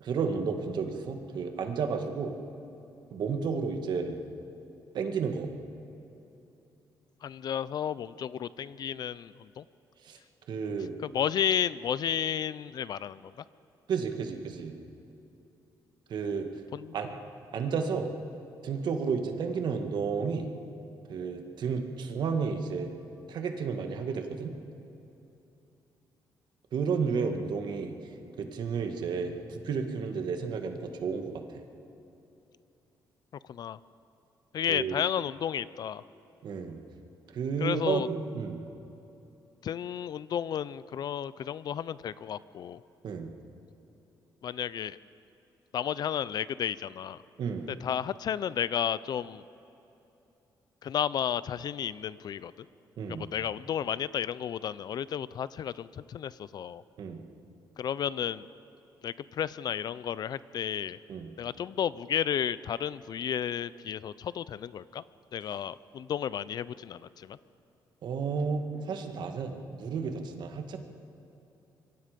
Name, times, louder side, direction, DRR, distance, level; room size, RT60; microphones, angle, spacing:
voice 1, 0.0-2.4 3.1-4.2 4.9-5.5 10.0-10.2 10.5-10.9 13.9-14.7 16.1-16.5 16.9-17.2 17.5-18.1 18.6-20.5 21.1-22.9 23.3-24.5 26.7-28.0 28.4-31.6 34.7-35.0 36.4-36.8 37.3-38.6 43.0-43.3 47.4-47.7 53.0-53.3 57.0-57.2 61.1-61.3 68.0-70.8, right 5 dB, 65° right, 5 dB, 2.1 m, -32 dB
voice 2, 7.2-9.6 11.0-13.3 16.7-17.0 33.5-33.8 34.5-36.0 37.6-38.1 39.6-42.8 44.4-45.0 45.7-47.2 47.7-49.4 50.8-52.7 53.1-56.8 57.8-58.4 59.0-61.0 61.4-65.0 65.3-67.4, left 9 dB, 60° left, 18 dB, 0.5 m, -32 dB
26.0 x 23.5 x 5.3 m, 2.9 s
cardioid pair, 115°, 8 cm